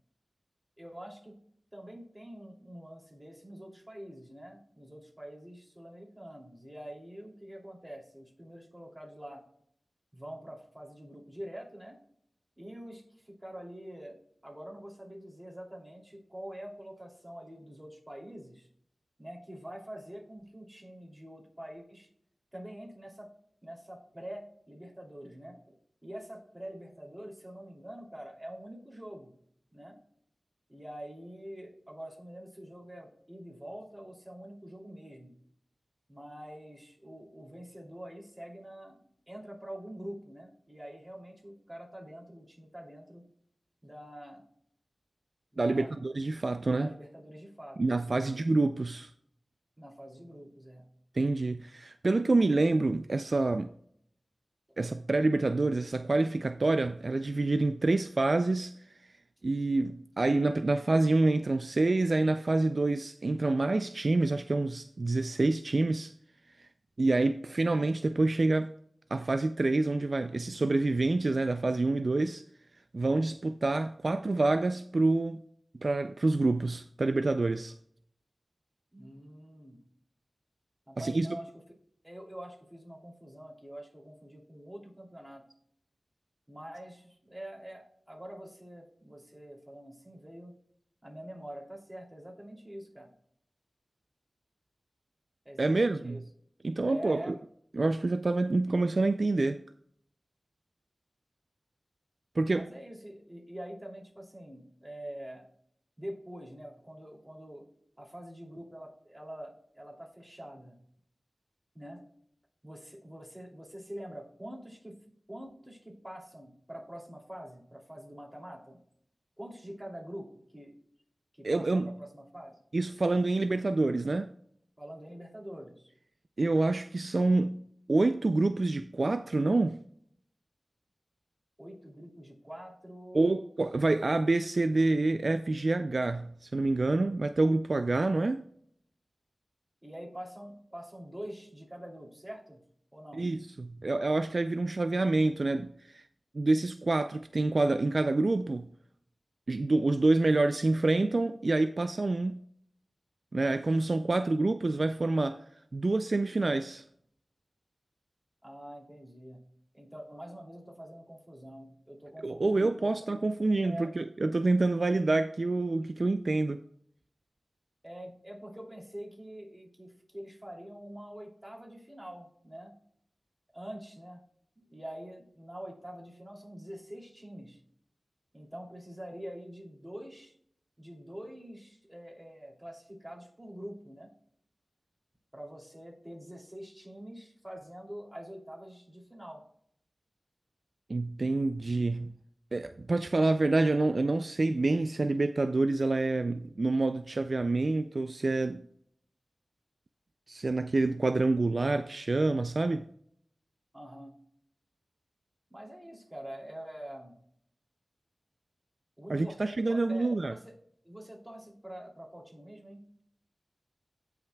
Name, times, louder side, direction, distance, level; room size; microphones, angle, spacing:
voice 1, 0.8-1.4 1.7-9.4 10.1-12.0 12.6-14.2 14.4-18.7 19.2-22.1 22.5-23.3 23.6-25.8 26.0-29.3 29.7-30.0 30.7-35.3 36.1-43.2 43.8-44.4 45.5-46.0 46.8-48.3 49.8-50.9 78.9-79.8 80.9-81.5 82.0-85.4 86.5-90.5 91.0-93.1 95.4-96.2 96.9-97.4 102.5-105.5 106.0-107.6 108.0-110.8 111.7-112.0 112.6-115.0 115.3-118.8 119.4-120.7 121.4-122.6 124.8-125.9 131.6-133.5 139.8-142.6 142.9-143.3 158.4-159.4 159.7-163.9 167.8-172.7 173.5-174.2 174.5-177.6 178.3-180.4 180.8-184.1 185.3-189.4 203.7-204.1 205.5-207.1 209.0-210.4 210.8-213.0, equal, 15° right, 2.7 m, -45 dB
voice 2, 45.6-46.9 47.8-49.1 51.1-53.7 54.8-58.7 59.4-66.1 67.0-68.7 69.1-72.4 72.9-75.4 75.8-77.7 81.0-81.3 95.6-96.2 96.6-97.3 97.7-99.6 102.4-102.7 121.4-121.9 122.7-124.3 126.4-127.6 127.9-129.8 133.1-138.4 143.1-146.0 146.3-148.7 149.5-152.4 153.3-155.4 155.7-156.8 162.2-166.6 190.9-192.1 192.5-198.6 200.3-202.8 209.1-210.3, right 2 dB, 60° right, 0.3 m, -27 dB
17.0 x 5.8 x 2.2 m
wide cardioid pair, 65°, 0 cm